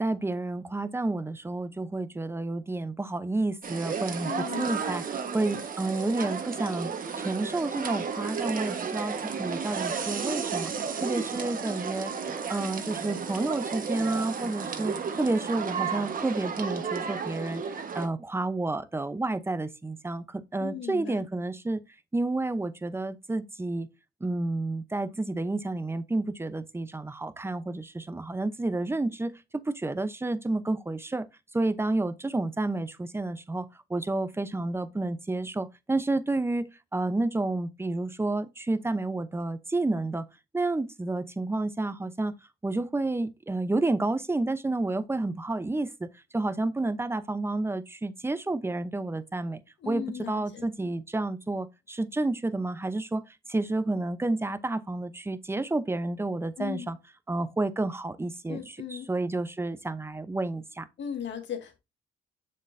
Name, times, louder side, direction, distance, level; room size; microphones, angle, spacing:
voice 1, 0.0-10.7 11.0-12.1 12.5-21.8 22.1-23.9 24.2-29.3 29.7-31.3 31.5-40.2 40.5-42.3 42.6-46.1 46.3-53.2 53.5-57.0 57.3-60.9, right 2 dB, 10° right, 0.7 m, -30 dB
sound 1, 3.6-18.1, right 6 dB, 45° right, 1.4 m, -33 dB
voice 2, 4.2-4.8 20.6-21.2 49.8-50.6 56.6-56.9 58.5-59.1 61.0-61.8, left 8 dB, 65° left, 1.9 m, -37 dB
6.9 x 6.7 x 2.7 m
cardioid pair, 90°, 20 cm